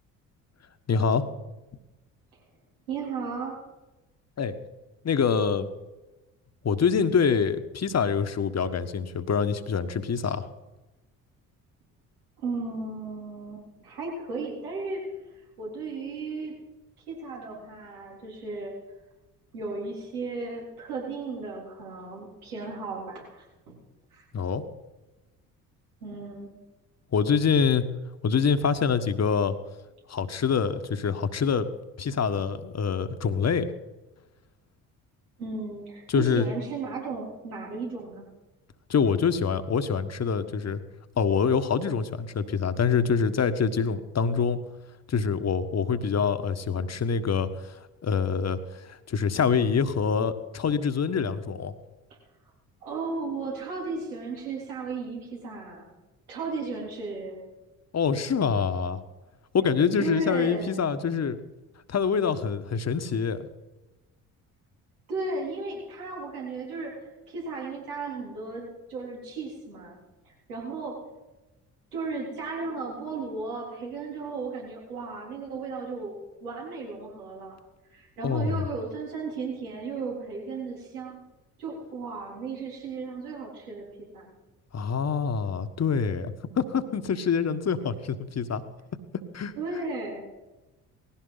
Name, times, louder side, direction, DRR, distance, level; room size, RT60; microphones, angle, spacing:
voice 1, 0.9-1.3 4.4-4.6 5.0-5.7 6.6-10.5 24.3-24.6 27.1-27.8 28.2-29.5 30.1-31.7 32.0-33.7 36.1-36.5 38.9-40.8 41.2-44.6 45.1-47.5 48.0-48.6 48.9-51.7 57.9-59.0 59.5-61.4 61.9-63.4 78.2-78.7 84.7-88.6 89.3-89.5, left 6 dB, 35° left, 10 dB, 1.4 m, -25 dB
voice 2, 2.9-3.5 12.4-15.0 15.6-16.5 17.1-18.7 19.5-23.8 24.1-24.2 26.0-26.5 35.4-38.2 52.8-55.9 56.3-57.4 60.0-60.9 65.1-70.0 70.2-71.0 71.9-77.5 77.9-81.2 81.6-84.3 89.6-90.2, right 4 dB, 85° right, -3 dB, 3.7 m, -35 dB
19.0 x 16.0 x 4.0 m, 1.1 s
figure-of-eight pair, 50°, 43 cm